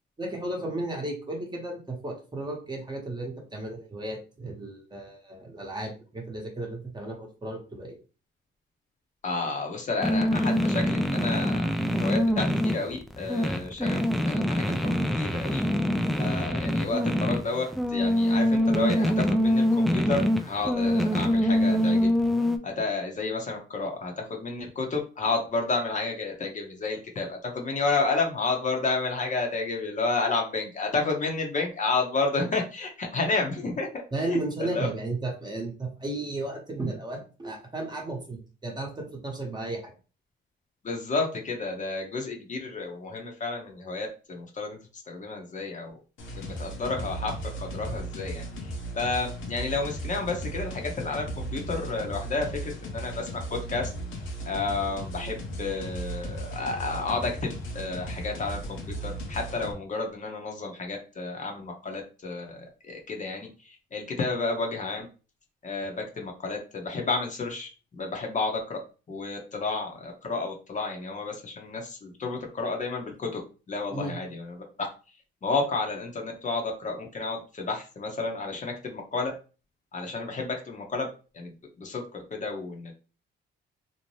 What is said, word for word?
ازيك يا حوضة، طمني عليك. قول لي كده، انت في وقت فراغك ايه الحاجات اللي انت بتعملها؟ الهوايات، ال- الالعاب، الحاجات اللي زي كده اللي انت بتعملها في وقت فراغك بتبقى ايه؟ آه بُص، أنا أنا أحد مشاكلي إن أنا الهوايات بتاعتي كتيرة أوي، آآ شغف في حاجات كتيرة أوي. فيعني وقت الفراغ دوّة يعني عارف أنت اللي هو إيه، هتاخد منّي الكمبيوتر هاقعد أعمل حاجة تعجبني، هت زي مثلًا القراءة، هتاخد منّي الكتب هاقعد برضه أعمل حاجة ك تعجبني زي الكتابة، هتاخد منّي ورقة وقلم هاقعد برضه أعمل حاجة تعجبني، اللي هو ألعب بينج، هتاخد منّي البينج أقعد برضه هانام. فاهم؟ مش فاللي هو هنفهم يعني. انت في انت في اي وقت من الاوقات اه، فاهم، قاعد مبسوط يعني، تعرف تبسط نفسك باي حاجه. بالضبط كده، ده جزء كبير ومهم فعلًا من الهوايات، المفترض أنت بتستخدمها إزاي أو ب بتقدّرها أو حابة قدرها إزاي يعني. فيعني لو مسكناهم بس كده الحاجات اللي على الكمبيوتر لوحدها، فكرة إن أنا باسمع podcast، آآ باحب أ أقعد أكتب آآ حاجات على الكمبيوتر، حتى لو مجرد إن أنا أنظّم حاجات، آه، أعمل مقالات آآ كده يعني. الكتابة بقى بوجه عام، آآ باكتب مقالات، باحب أعمل search، ب باحب أقعد أقرأ واطلاع، قراءة واطلاع يعني. هُم بس عشان الناس بتربط القراءة دايمًا بالكتب، لا والله مم. عادي، أنا بافتح مواقع على الإنترنت وأقعد أقرأ، ممكن أقعد في بحث مثلًا علشان أكتب مقالة، علشان أنا باحب أكتب المقالة ب يعني ب بصدق كده، وإن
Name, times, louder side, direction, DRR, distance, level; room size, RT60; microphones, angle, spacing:
voice 1, 0.2-7.9 34.1-39.9 73.9-74.2, right 2 dB, 20° right, 1 dB, 0.9 m, -34 dB
voice 2, 9.2-14.0 14.2-15.6 16.2-22.1 22.6-33.9 34.2-34.9 40.8-45.9 46.4-47.3 47.6-53.9 54.4-57.5 57.7-65.1 65.6-68.8 69.1-73.4 73.7-74.9 75.4-79.3 79.9-81.1 81.3-82.0 82.3-82.9, left 3 dB, 40° left, 1 dB, 0.7 m, -31 dB
sound 1, 10.0-22.6, left 1 dB, ahead, 0.3 m, -25 dB
sound 2, 46.2-59.7, right 1 dB, 75° left, 0.8 m, -36 dB
2.6 x 2.1 x 3.0 m, 0.34 s
cardioid pair, 90°, 20 cm